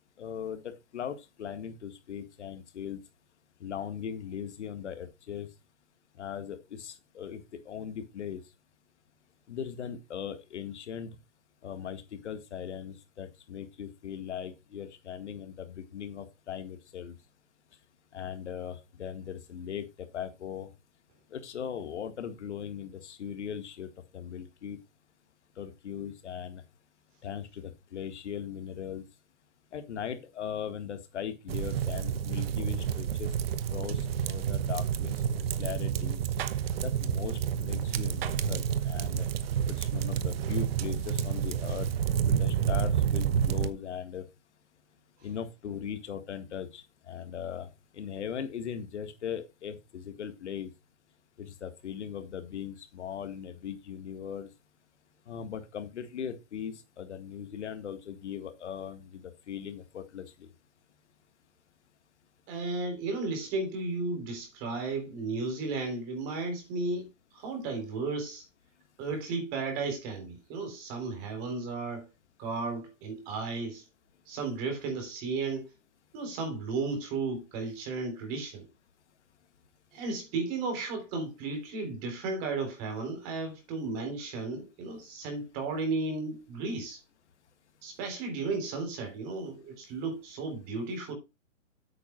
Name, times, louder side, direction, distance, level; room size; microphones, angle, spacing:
voice 1, 0.2-3.0 3.6-5.6 6.1-8.5 9.5-11.2 11.6-17.2 17.7-17.8 18.1-20.7 21.3-24.8 25.6-26.7 27.2-29.1 29.7-33.4 33.7-36.3 36.8-39.3 39.7-41.9 42.2-44.3 45.2-50.7 51.4-54.5 55.3-60.5 68.8-68.9, left 8 dB, 60° left, 1.9 m, -39 dB
sound 1, 31.5-43.7, right 8 dB, 50° right, 0.9 m, -29 dB
voice 2, 62.5-67.1 67.3-68.4 69.0-72.1 72.4-73.8 74.3-75.7 76.1-78.7 79.9-87.0 87.8-91.1, right 3 dB, 25° right, 3.7 m, -34 dB
10.5 x 8.6 x 2.4 m
hypercardioid pair, 160°, 39 cm